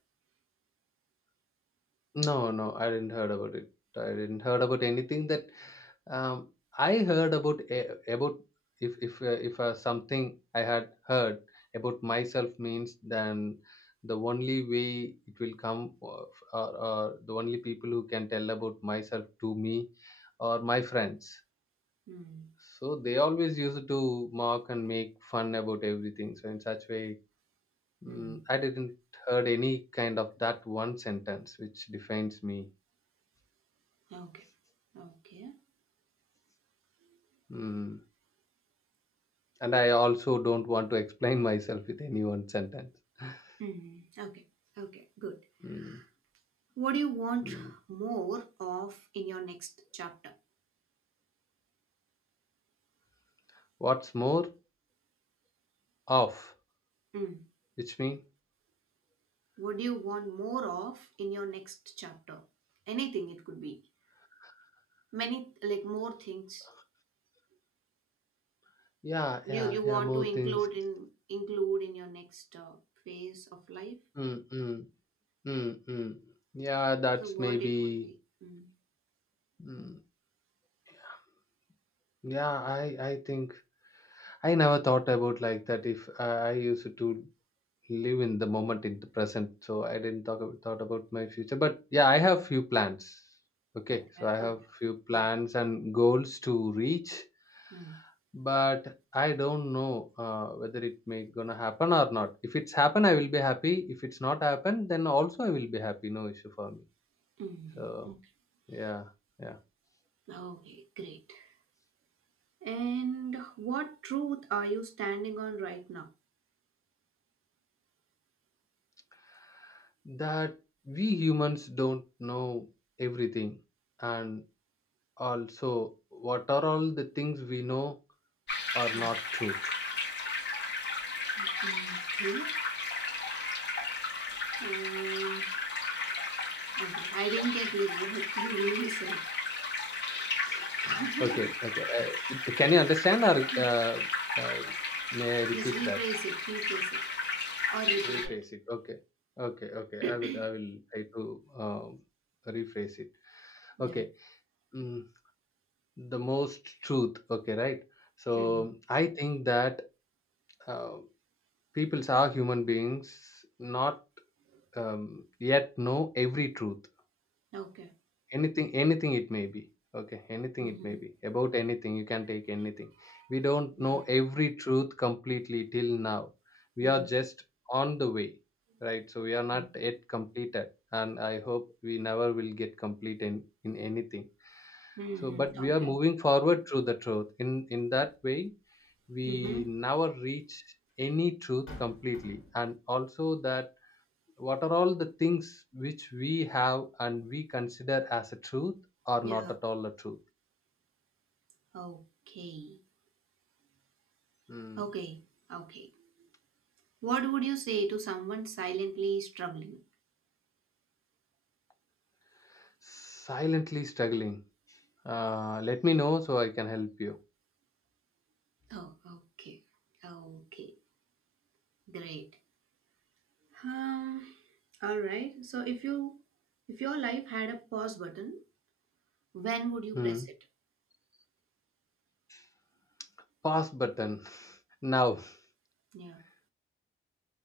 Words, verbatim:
No, no, I didn't heard about it. I didn't heard about anything that um, I heard about a- about if if uh, if uh, something I had heard about myself means then the only way it will come uh, or, or the only people who can tell about myself to me are my friends. Hmm. So they always used to mock and make fun about everything. So in such way, mm, Hmm. I didn't heard any kind of that one sentence which defines me. Okay. Okay. Mm. And I also don't want to explain myself with any one sentence. Hmm. Okay. Okay. Good. Mm. What do you want Mm. more of in your next chapter? What's more of, Hmm. which mean What do you want more of in your next chapter? Anything it could be. Many like more things. yeah, You yeah, you yeah, want to more things. include in include in your next uh, phase of life. Mm, mm, mm, mm. Yeah, So that's what it would maybe. be. Mm. Mm, yeah, I I think I never thought about like that. If I, I used to live in the moment in the present, so I didn't talk about, thought about my future. But yeah, I have few plans. Okay, so Okay. I have Okay. few Yeah. plans and goals to reach, Mm. but I don't know uh, whether it may gonna happen or not. If it's happen, I will be happy. If it's not happen, then also I will be happy. No issue for me. Mm. So Okay. yeah, yeah. Okay. Great. And what truth are you standing on right now? That we humans don't know everything, and also what are all the things we know are not truth. Okay. Um, okay. I didn't get you, but you really said. Okay, okay. Uh, can you understand or uh, uh, may I Please repeat that? rephrase it. Rephrase it. Or repeat it. Rephrase it. Okay, okay, okay. I will, I will try to um, rephrase it. Yeah. Okay. Mm, the most truth. Okay, right. Mm. So I think that uh, peoples are human beings, not um, yet know every truth. Okay. Anything, anything it may be. Okay, anything it may Mm-hmm. be about anything. You can take anything. We don't know Yeah. every truth completely till now. We are Mm. just on the way, right? So we are not yet completed, and I hope we never will get complete in in anything. So Mm-hmm. but we are Okay. moving forward through the truth. In in that way, we Mm-hmm. never reach any truth completely. And also that what are all the things which we have and we consider as a truth are not Yeah. at all a truth. Okay. Mm. Okay. Okay. What would you say to someone silently struggling? Silently struggling. Uh, let me know so I can help you. Oh, okay. Okay. Great. Um, all right. So if you if your life had a pause button, when would you press Mm. it? Pause button. Now. Yeah.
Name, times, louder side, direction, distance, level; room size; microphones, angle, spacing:
voice 1, 2.1-3.7 3.9-6.4 6.7-8.4 8.8-11.4 11.7-15.1 15.4-21.4 22.6-27.2 28.0-32.7 37.5-38.0 39.6-42.9 43.2-43.6 45.6-46.0 47.5-47.7 53.8-54.5 56.1-56.5 57.8-58.2 64.4-64.5 69.0-70.6 74.2-74.9 75.4-76.2 76.5-78.0 79.6-80.0 81.0-81.2 82.2-83.6 84.1-87.3 87.9-93.2 93.7-97.2 97.5-106.8 107.8-108.1 108.7-109.1 109.4-109.6 119.3-119.8 120.1-120.6 120.9-122.7 123.0-123.6 124.0-124.4 125.2-128.0 128.7-129.8 140.1-144.0 144.4-144.7 145.1-146.0 148.1-149.0 149.4-152.0 152.5-153.0 153.3-154.3 154.7-155.0 156.0-157.8 158.3-159.8 160.7-161.0 161.7-164.0 164.7-166.8 168.3-169.7 169.9-176.3 176.8-177.3 177.7-178.3 178.8-188.5 189.1-190.6 191.0-193.7 194.4-198.8 199.1-200.2 204.5-204.8 212.5-214.4 215.0-217.2 230.0-230.3 232.3-232.4 233.4-234.6 234.8-235.4, left 2 dB, 15° left, 0.3 m, -31 dB
voice 2, 22.1-22.5 28.1-28.4 34.1-34.4 34.9-35.6 43.6-44.4 44.8-45.4 45.7-46.1 46.8-50.3 57.1-57.4 59.6-62.4 62.9-63.8 65.1-66.7 69.5-72.8 73.1-74.0 77.2-78.1 78.4-78.7 93.9-94.5 97.7-98.0 107.4-108.2 108.7-108.9 110.3-111.5 112.6-116.1 128.9-129.1 131.4-132.6 134.6-135.5 136.8-139.2 140.8-141.5 142.2-142.5 143.5-143.7 145.4-147.0 147.7-148.4 150.0-150.5 153.8-154.0 158.3-158.6 167.5-167.9 170.6-171.0 173.0-173.3 173.8-174.0 176.8-177.1 179.5-179.6 185.0-186.0 189.3-189.6 199.2-199.6 201.7-202.8 204.8-205.2 205.5-205.9 207.0-209.8 218.7-219.6 220.0-220.7 221.9-222.3 223.5-224.4 224.8-226.2 226.7-228.4 229.3-230.3 235.9-236.2, right 6 dB, 80° right, 0.5 m, -36 dB
Mountain Stream, 128.5-148.3, left 3 dB, 55° left, 0.7 m, -34 dB
door wood heavy open close soft slide thuds roomy, 188.1-188.2 189.2-190.0 191.0-191.1 191.7-192.7, left 1 dB, 75° left, 1.3 m, -48 dB
4.3 x 2.1 x 2.5 m
cardioid pair, 90°, 21 cm